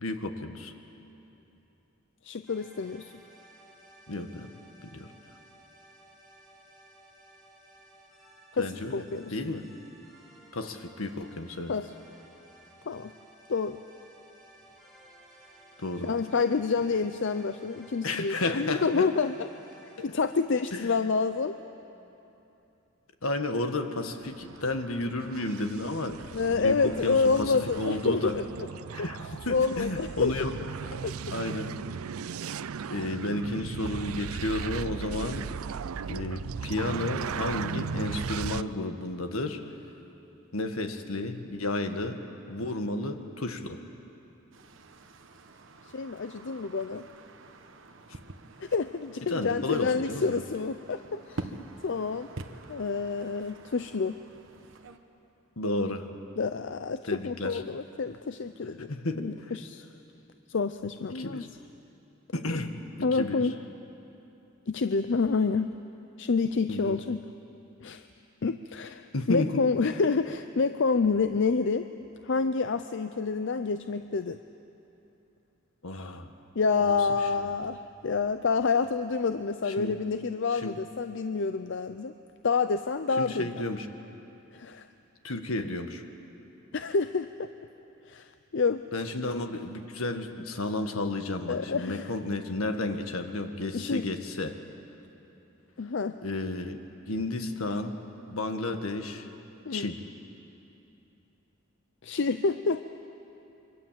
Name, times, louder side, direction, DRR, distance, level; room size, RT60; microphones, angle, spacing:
voice 1, 0.0-0.7 4.1-4.5 4.8-5.1 8.6-9.0 9.3-9.6 10.5-11.7 15.8-16.1 18.0-19.1 20.0-20.1 20.7-21.1 23.2-28.4 28.9-30.5 30.9-31.0 31.3-31.8 32.9-35.5 36.1-39.6 40.5-42.2 42.5-43.8 48.1-48.2 49.3-50.4 55.6-56.1 57.0-57.6 58.9-59.2 61.1-61.5 62.3-62.7 63.1-63.5 66.7-67.0 69.1-69.6 75.8-76.3 76.8-77.0 77.4-77.6 79.6-80.0 80.5-80.8 83.2-83.9 85.2-86.0 88.9-94.6 96.2-96.8 97.1-97.9 98.3-99.3 99.7-100.0, left 2 dB, 75° left, 7 dB, 1.6 m, -32 dB
voice 2, 2.2-3.1 8.5-9.4 11.7-11.9 12.9-13.1 13.5-13.8 16.0-19.5 20.0-21.5 26.3-28.4 29.0-29.1 29.5-30.3 31.0-31.1 45.9-47.0 48.6-51.5 51.8-52.3 52.7-54.2 56.4-59.9 60.5-61.4 63.0-63.6 64.7-65.7 66.2-67.2 67.8-68.1 68.4-71.9 72.2-74.4 76.6-82.1 82.4-83.5 84.5-84.9 86.7-87.5 88.1-88.8 91.5-92.1 93.7-94.0 95.8-96.2 99.6-99.9 102.0-102.8, left 4 dB, 60° left, 10 dB, 0.5 m, -28 dB
sound 1, 2.5-20.1, right 1 dB, ahead, 4.3 m, -56 dB
sound 2, 24.2-38.6, right 6 dB, 85° right, 0.5 m, -37 dB
sound 3, 44.5-55.0, right 2 dB, 60° right, 1.2 m, -46 dB
25.5 x 24.0 x 7.6 m, 3.0 s
head